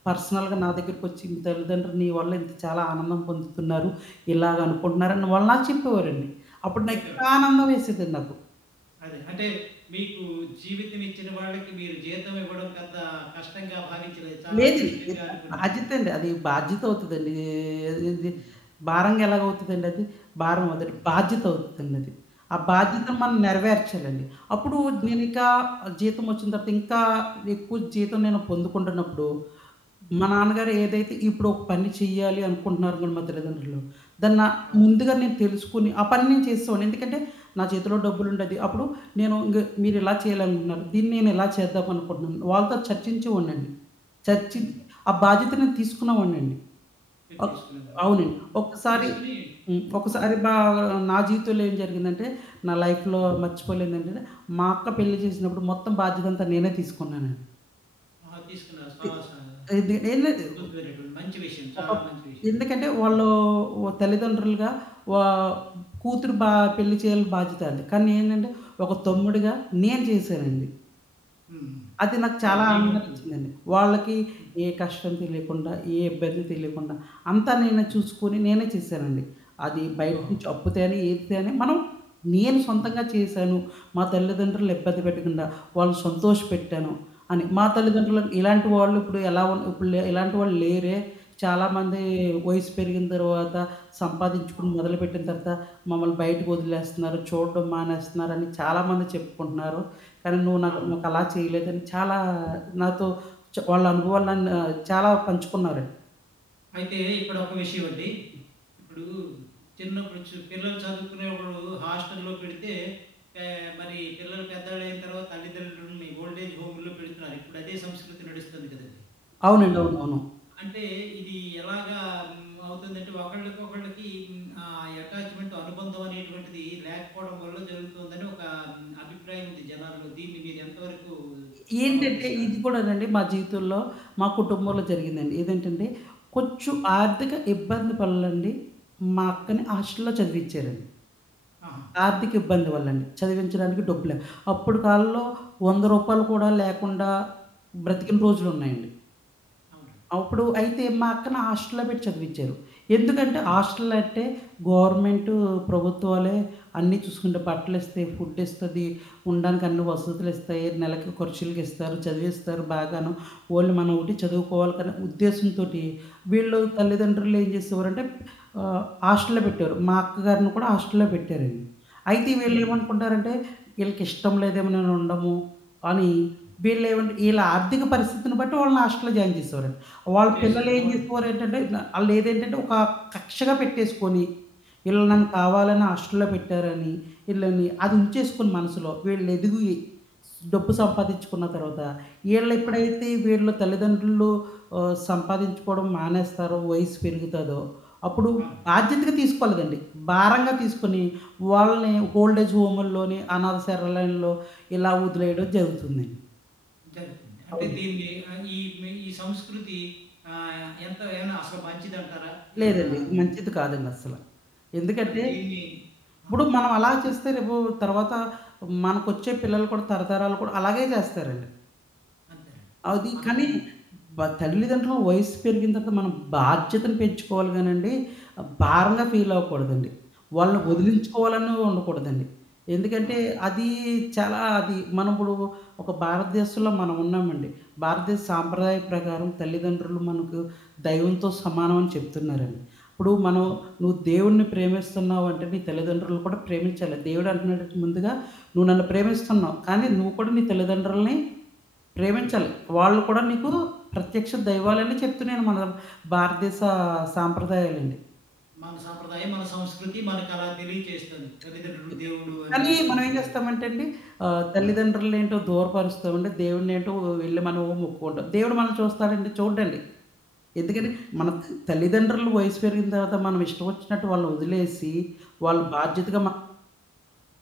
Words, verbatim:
పర్సనల్‌గా నా దగ్గరకొచ్చి మీ తల్లిదండ్రులు నీ వల్ల ఇంత చాలా ఆనందం పొందుతున్నారు. ఇలాగ అనుకుంటున్నారని వాళ్ళు నాకు చెప్పేవారండి. అప్పుడు నాకు ఇంకా చెప్పేవారు. ఆనందం వేసేదండి నాకు. అదే. అంటే మీకు జీవితం ఇచ్చిన వాళ్ళకి మీరు జీతం ఇవ్వడం పెద్ద కష్టంగా భావించలేదు. చాలా లేదండి. ఇది తేలికగా అనుకున్నారు. బాధ్యతండి. అది బాధ్యత అవుతదండి. ఇది భారంగా ఎలాగవుతదండి అది? భారం అవ్వదండి. బాధ్యత అవుతదండి అది. ఆ బాధ్యతను మనం నెరవేర్చాలండి. అప్పుడు నేనింకా జీతం వచ్చిన తర్వాత ఇంకా ఎక్కువ జీతం నేను పొందుకుంటున్నప్పుడు, మా నాన్నగారు ఏదైతే ఇప్పుడు ఒక పని చెయ్యాలి అనుకుంటున్నారు కూడా మా తల్లిదండ్రులు, దాన్ని అవును. ముందుగా నేను తెలుసుకొని ఆ పని నేను చేసేవాడిని. ఎందుకంటే నా చేతిలో డబ్బులుండేది. అప్పుడు నేను ఇంగ మీరిలా చేయాలనుకుంటున్నారు. దీన్ని నేను ఇలా చేద్దాం అనుకుంటున్నాను. వాళ్ళతో చర్చించేవాడినండి. చర్చించి హ్మ్. ఆ బాధ్యత నేను తీసుకునేవాడినండి. మీరు ఒక్ తీసుకునేవారు. అవునండి. ఒక్కసారి తీసుకొని హ్మ్. ఒకసారి బా నా జీవితంలో ఏం జరిగిందంటే, నా లైఫ్‌లో మర్చిపోలేనిదేంటంటే, మా అక్క పెళ్లి చేసినప్పుడు మొత్తం బాధ్యతంతా నేనే తీసుకున్నానండి. ఆహా! తీసుకున్నారు. ఎ చాలా స ఇది ఏం లేదు. అద్భుతమైనటువంటి మంచి విషయం. ఒక చాలా మంచి విషయం. ఎందుకంటే వాళ్ళు ఓ తల్లిదండ్రులుగా వా కూతురు బా పెళ్లి చేయాలని బాధ్యత అది. కానీ ఏంటంటే, ఒక తమ్ముడిగా నేను చేశానండి. హ్మ్. అది నాకు చాలా అది మీకు ఆనందాన్నిచ్చిందండి. వాళ్ళకి ఏ కష్టం తెలియకుండా, ఏ ఇబ్బంది తెలియకుండా అంతా నేనే చూసుకొని నేనే చేశానండి. అది బయట ఓహో! నుంచి అప్పు తేని, ఏది తేని మనం నేను హ్మ్. సొంతంగా చేశాను. మా తల్లిదండ్రులను ఇబ్బంది పెట్టకుండా వాళ్ళని సంతోషపెట్టాను అని. మా తల్లిదండ్రులు ఇలాంటి వాళ్ళు ఇప్పుడు ఎలా ఉన్ ఇప్పుడు లే ఇలాంటి వాళ్ళు లేరే. చాలామంది వయసు పెరిగిన తర్వాత సంపాదించుకొని మొదలుపెట్టిన తర్వాత మమ్మల్ని బయటకు వదిలేస్తున్నారు, చూడడం మానేస్తున్నారని చాలామంది చెప్పుకుంటున్నారు. కానీ నువ్వు నాకు ఆ! నాకలా చేయలేదని చాలా నాతో చ వాళ్ళ అనుభవాలు నన్ను చాలా పంచుకున్నారండి. అయితే ఇక్కడ ఒక విషయం అండి. ఇప్పుడు చిన్నప్పుడు చు పిల్లలు చదువుకునేప్పుడు హాస్టల్‌లో పెడితే ఆహ్, మరి పిల్లలు పెద్దోళ్ళయిన తర్వాత తల్లిదండ్రులని ఓల్డ్ ఏజ్ హోమ్‌లో పెడుతున్నారు. ఇప్పుడు అదే సంస్కృతి నడుస్తుంది కదండీ! అవునండి. హ్మ్. అవునవును. అంటే ఇది ఎలాగా హ్మ్, అవుతుందంటే ఒకళ్ళకొకళ్ళకి హ్మ్, ఆ అటాచ్‌మెంట్ అనుబంధం అనేటువంటిది లేకపోవడం వల్ల జరుగుతుందని ఒక హ్మ్, అభిప్రాయం ఉంది జనాల్లో. దీన్ని మీరు ఎంతవరకు ఏంటంటే సమర్థిస్తారు? ఇది కూడానండి మా జీవితంలో, మా కుటుంబంలో జరిగిందండి. ఏదేంటంటే కొంచెం ఆర్థిక ఇబ్బంది వల్లండి మా అక్కని హాస్టల్‌లో చదివిచ్చారండి. ఆహా! ఆర్థిక ఇబ్బంది వల్లండి. చదివించడానికి డబ్బులే అప్పుడు కాలంలో రూ. వంద కూడా లేకుండా బ్రతికిన రోజులున్నాయండి. అవునండి. అప్పుడు అయితే మా అక్కని హాస్టల్‌లో పెట్టి చదివిచ్చారు. ఎందుకంటే హ్మ్. హాస్టల్ అంటే గవర్నమెంటు ప్రభుత్వాలే అన్నీ చూసుకుంటాయి. బట్టలిస్తాయి, ఫుడ్ ఇస్తది, ఉండడానికి అన్ని వసతులిస్తాయి, నెలకి ఖర్చులకిస్తారు, చదివిస్తారు బాగాను. ఓన్లీ మనం ఒకటి చదువుకోవాలి అనే ఉద్దేశంతోటి వీళ్ళు తల్లిదండ్రులు ఏం చేసేవారంటే ఆహ్, హాస్టల్‌లో పెట్టారు. మా అక్కగారిని కూడా హాస్టల్‌లో పెట్టారండి. అయితే హుహు. వీళ్ళేమనుకుంటారంటే ఈళ్ళకిష్టం లేదేమో నేను ఉండము అని వీళ్ళేమంటే ఈళ్ళ ఆర్థిక పరిస్థితిని బట్టి వాళ్ళని హాస్టల్‌లో జాయిన్ చేసేవారండి. వాళ్ళ పిల్లలు చేశారు. ఏం అవును. చేసేవారేంటంటే న ఆళ్ళేదేంటంటే ఒక కక్షగా పెట్టేసుకొని, ఈళ్ళు నన్ను కావాలని హాస్టల్‌లో పెట్టారని, ఈళ్ళని అది ఉంచేసుకొని మనసులో వీళ్ళు ఎదిగి డబ్బు సంపాదించుకున్న తర్వాత, ఈళ్ళు ఆ! ఎప్పుడైతే వీళ్ళు తల్లిదండ్రులు ఆహ్, సంపాదించుకోవడం మానేస్తారో, వయసు పెరుగుతదో, అప్పుడు అవును. బాధ్యతగా తీసుకోలేదండి. భారంగా తీసుకొని వాళ్ళని ఓల్డ్ ఏజ్ హోముల్లోని, అనాథ శరణాలయంలో ఇలా వదిలేయడం జరుగుతుందండి. జరుగుతుంది. అంటే అవును. దీన్ని ఆహ్, ఈ మీ ఈ సంస్కృతి ఆహ్, ఎంత ఏమైనా అసలు మంచిదంటారా? ఏమన్నా లేదండి. ఇది మంచిది కాదండి అస్సల. మరి ఎందుకంటే, దీన్ని ఆ! ఇప్పుడు మనం అలా చేస్తే రేపు తర్వాత మనకొచ్చే పిల్లలు కూడా తరతరాలు కూడా అలాగే చేస్తారండి. అంతేనండి. అది కానీ మనం బ తల్లిదండ్రుల వయస్సు పెరిగిన తర్వాత మనం బాధ్యతను పెంచుకోవాలి గానండి, భారంగా ఫీల్ అవ్వకూడదండి. వాళ్ళని ఆ! వదిలించుకోవాలని ఉండకూడదండి. ఎందుకంటే ఆ! అది చాలా అది మనం ఇప్పుడు ఒక భారతదేశంలో మనం ఉన్నామండి. భారతదేశ సాంప్రదాయ ప్రకారం తల్లిదండ్రులు మనకు దైవంతో సమానం అని చెప్తున్నారండి. ఇప్పుడు మనం అవును. నువ్వు దేవుడిని ప్రేమిస్తున్నావు అంటే నీ తల్లిదండ్రులను కూడా ప్రేమించాలి. దేవుడు అంటున్నాడు ముందుగా నువ్వు నన్ను ప్రేమిస్తున్నావు. కానీ నువ్వు కూడా నీ తల్లిదండ్రులని ప్రేమించాలి. వాళ్ళు కూడా నీకు హ్మ్. ప్రత్యక్ష దైవాలని చెప్తున్నాను మన భారతదేశ సాంప్రదాయాలండి. మన సాంప్రదాయం, మన సంస్కృతి మనకలా తెలియజేస్తుంది. తల్లిదండ్రులు, దేవుడు కానీ అనేది మనం ఏం మనకి చేస్తామంటే అండి ఆహ్, హ్మ్. తల్లిదండ్రులనేంటో దూరపరుస్తామండి. దేవుడినేంటో వెళ్లి మనం మొక్కుకుంటాం. దేవుడు మనల్ని చూస్తాడండి? చూడడండి. ఎందుకంటే హ్మ్. మన తల్లిదండ్రులు వయసు పెరిగిన తర్వాత మనం ఇష్టం వచ్చినట్టు వాళ్ళని వదిలేసి, వాళ్ళ బాధ్యతగా మ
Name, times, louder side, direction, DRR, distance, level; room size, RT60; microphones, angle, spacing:
voice 1, 0.1-6.3 6.6-8.2 14.5-15.2 15.5-18.3 18.8-20.0 20.4-22.0 22.5-24.2 24.5-29.4 30.0-33.8 34.2-37.2 37.6-43.7 44.2-46.5 47.4-47.5 47.9-49.1 49.7-57.4 59.7-60.5 61.9-62.0 62.4-70.7 72.0-73.0 73.3-79.2 79.6-80.2 80.4-81.8 82.2-86.9 87.3-91.0 91.4-95.6 95.9-99.8 100.2-103.1 103.5-105.8 119.4-120.2 131.7-138.6 139.0-140.8 141.9-147.2 147.7-148.9 150.1-152.5 152.9-154.3 154.6-156.4 156.7-165.9 166.2-168.1 168.5-171.6 172.1-175.4 175.8-176.3 176.6-184.3 184.8-187.0 187.3-189.8 190.4-191.9 192.2-194.4 194.7-197.7 198.0-206.2 207.5-207.7 212.6-214.2 214.7-215.3 216.3-218.3 218.6-221.5 222.8-223.6 224.1-229.9 230.3-232.2 232.7-235.5 235.9-237.5 237.8-240.4 240.8-242.6 243.0-251.2 252.0-253.7 253.9-258.0 262.5-269.8 270.6-275.0 275.4-276.3, equal, ahead, 1 dB, 0.5 m, -23 dB
voice 2, 6.9-7.2 9.0-9.6 9.9-15.7 18.3-18.5 20.9-21.0 22.7-22.9 23.3-23.4 24.9-25.1 30.1-30.2 34.6-34.8 44.5-44.7 47.3-48.1 48.5-48.6 48.9-49.5 50.1-50.3 58.2-59.7 60.4-62.4 63.1-63.2 69.0-69.2 70.4-70.5 71.5-71.9 72.4-73.2 74.4-74.5 80.1-80.3 82.7-82.8 94.6-94.7 100.6-100.8 106.7-108.2 108.9-109.4 109.8-112.9 113.3-119.0 119.5-119.9 120.6-131.5 131.9-132.5 139.4-139.5 141.6-141.9 148.0-148.1 149.7-150.0 150.3-150.4 172.4-172.7 180.3-181.0 192.6-192.7 198.4-198.5 206.8-209.9 210.2-213.3 215.0-215.8 216.2-216.4 222.3-222.6 223.1-223.6 230.6-231.0 233.0-233.1 243.4-243.5 252.1-252.3 253.4-253.6 258.5-263.3 264.6-264.7 270.7-270.9 275.8-275.9, right 1 dB, 45° right, 0 dB, 1.4 m, -35 dB
7.8 x 3.9 x 3.6 m, 0.67 s
head